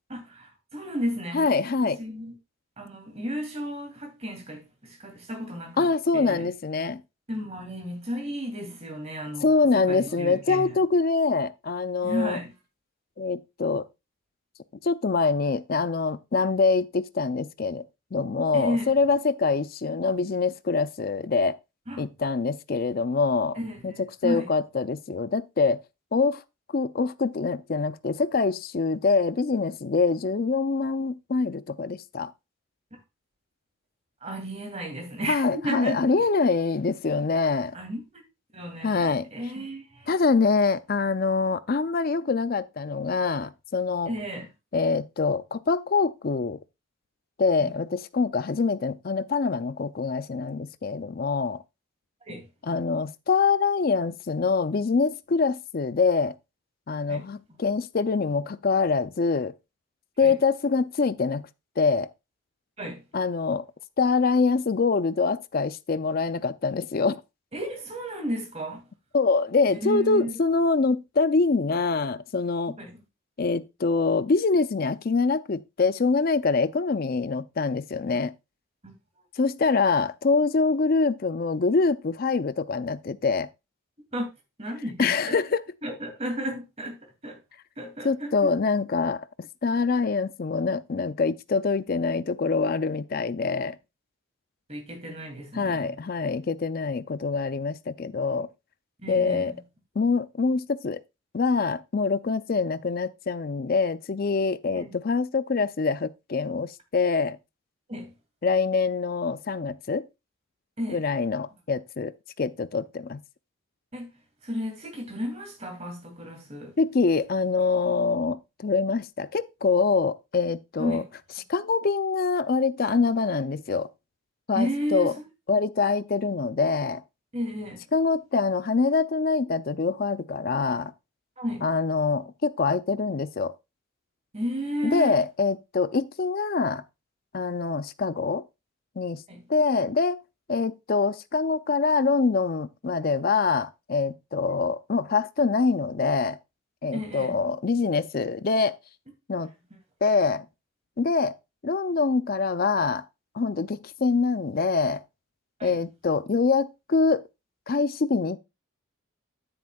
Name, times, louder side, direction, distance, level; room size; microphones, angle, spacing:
voice 1, 0.1-1.5 1.8-2.3 2.8-5.9 6.1-6.5 7.3-9.5 9.7-10.7 12.0-12.5 18.5-18.9 21.9-22.0 23.5-24.5 34.2-36.0 37.7-38.2 38.5-40.1 44.1-44.5 47.6-47.7 52.2-52.5 57.1-57.2 60.2-60.4 62.8-63.0 67.5-68.8 69.7-70.4 72.8-72.9 78.1-78.2 78.8-78.9 84.1-84.3 84.6-85.3 85.8-87.4 87.8-88.5 94.7-96.0 99.0-99.6 104.7-105.0 107.9-108.1 110.8-111.0 113.9-114.1 114.4-116.8 120.8-121.1 124.5-125.3 127.3-127.8 131.4-131.6 134.3-135.2 139.3-139.4 146.9-147.4 155.6-155.8, equal, 30° right, 2.6 m, -33 dB
voice 2, 1.3-2.0 5.8-7.0 9.4-12.4 13.2-13.9 14.8-17.8 18.1-21.6 22.0-23.6 23.8-25.8 26.1-26.4 26.7-32.3 35.3-37.7 38.8-39.3 40.1-44.1 44.7-46.6 47.4-51.6 52.7-56.3 56.9-59.5 60.2-61.4 61.8-62.1 63.1-63.6 64.0-67.2 69.1-72.7 73.4-78.3 79.4-83.5 85.0-85.6 88.0-93.8 95.5-98.5 99.1-99.5 100.0-101.0 101.3-107.4 108.4-110.1 110.9-113.2 116.8-121.0 121.5-123.9 124.5-125.1 125.5-127.0 127.9-130.9 131.6-133.5 134.8-136.8 137.3-138.4 139.0-139.2 139.5-140.2 140.5-146.4 146.8-148.8 149.3-149.5 150.0-150.4 151.0-151.3 151.6-153.0 153.3-155.0 155.6-157.2 157.7-158.4, left 4 dB, 45° left, 0.4 m, -24 dB
10.0 x 9.3 x 2.3 m
head